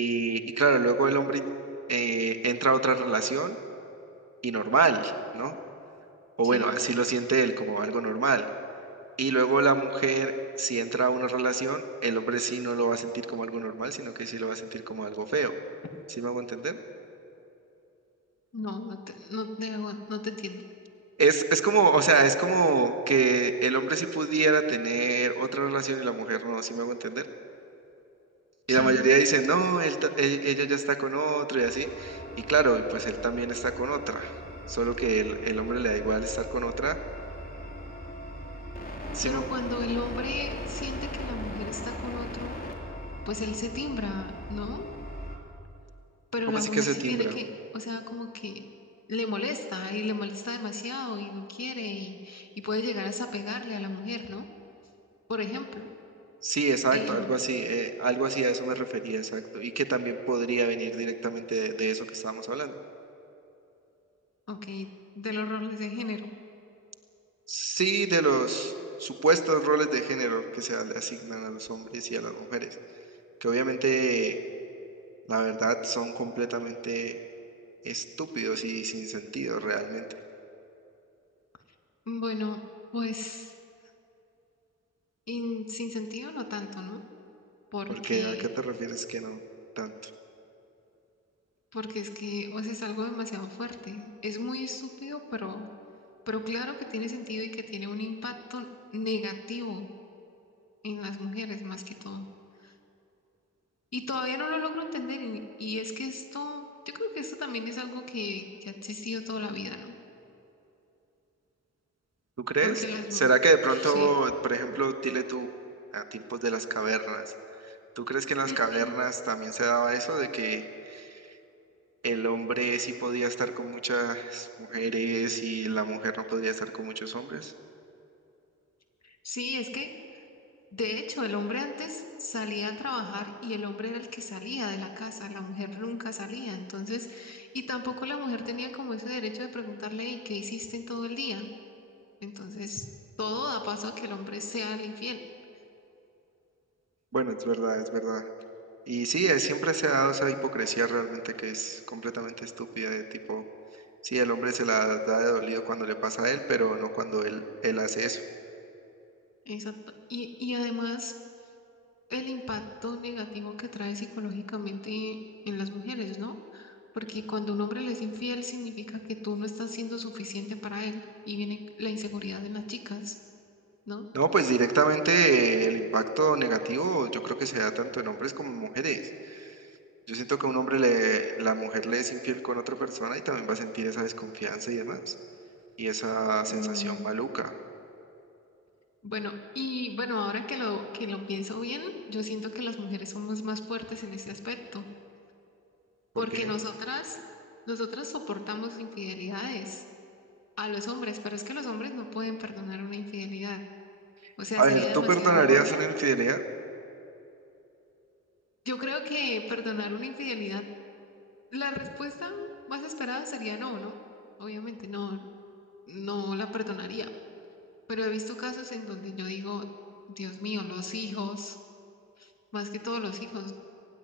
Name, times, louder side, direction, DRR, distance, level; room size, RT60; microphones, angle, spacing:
voice 1, 0.0-1.5 1.9-3.6 4.4-5.5 6.4-8.5 9.2-15.5 16.2-16.8 21.2-27.3 28.7-34.3 34.7-37.0 39.1-39.4 46.7-47.4 56.4-62.7 67.5-68.7 69.0-72.7 73.4-74.3 75.3-77.2 77.8-80.0 87.9-89.4 89.8-90.1 112.5-112.8 113.1-115.5 115.9-117.2 118.0-121.2 122.0-127.5 147.1-148.3 148.9-153.4 154.0-158.2 174.1-179.5 180.1-185.1 185.8-187.5 196.4-196.5 204.2-204.3 204.6-206.4, right 4 dB, 60° right, 8 dB, 1.5 m, -27 dB
voice 2, 6.5-6.8 18.5-20.7 28.7-29.1 39.2-42.5 43.3-44.9 46.3-47.5 47.7-48.7 49.1-54.5 55.3-55.9 56.9-57.3 64.5-64.9 65.2-66.3 82.1-82.6 82.9-83.5 85.3-87.0 87.7-88.6 91.7-95.7 96.3-98.7 98.9-99.9 100.8-102.3 102.6-102.7 103.9-106.7 107.0-109.9 112.6-113.2 113.7-114.1 118.5-119.0 129.0-130.2 130.7-141.5 142.2-142.9 143.2-145.2 159.5-159.7 160.1-161.1 162.1-165.2 165.4-173.2 173.9-174.1 186.5-187.1 189.0-194.8 196.2-197.2 197.7-199.8 200.6-203.6 204.4-205.8 208.7-210.7 211.5-214.0 214.4-215.3 215.9-217.1 217.9-219.6 220.2-221.6 222.2-223.5, left 3 dB, 60° left, 6 dB, 2.1 m, -34 dB
sound 1, 31.6-45.4, equal, 30° left, 4.1 m, -39 dB
22.0 x 16.0 x 9.6 m, 2.8 s
cardioid pair, 40°, 30 cm